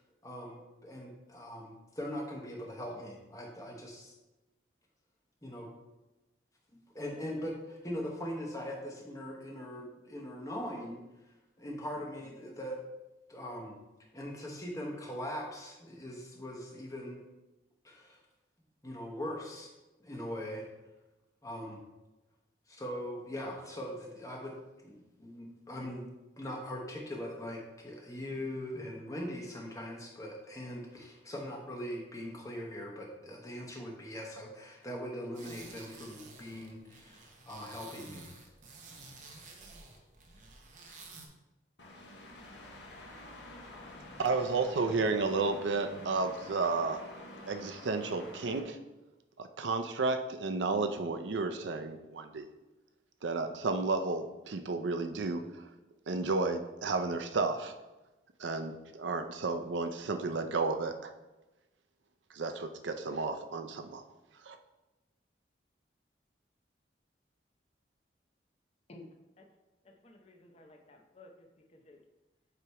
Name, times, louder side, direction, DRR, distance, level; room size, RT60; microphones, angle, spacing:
voice 1, 0.2-4.1 5.4-5.7 6.7-11.0 11.6-12.8 13.3-13.8 14.1-17.2 17.8-18.2 18.8-19.7 20.0-20.7 21.4-21.8 22.7-24.6 24.8-26.1 26.4-38.3, equal, 20° left, -1 dB, 1.0 m, -41 dB
sound 1, 35.3-41.3, right 3 dB, 40° right, 0.9 m, -52 dB
sound 2, 41.8-48.6, left 1 dB, 80° left, 1.1 m, -48 dB
voice 2, 44.2-47.0 47.5-48.8 49.4-52.5 53.2-55.4 56.1-57.7 58.4-61.1 62.3-64.0 64.5-64.6, right 3 dB, 80° right, 8 dB, 0.5 m, -32 dB
voice 3, 69.8-71.3 71.7-72.0, left 2 dB, 35° left, 2 dB, 0.7 m, -54 dB
8.1 x 3.0 x 4.7 m, 1.0 s
head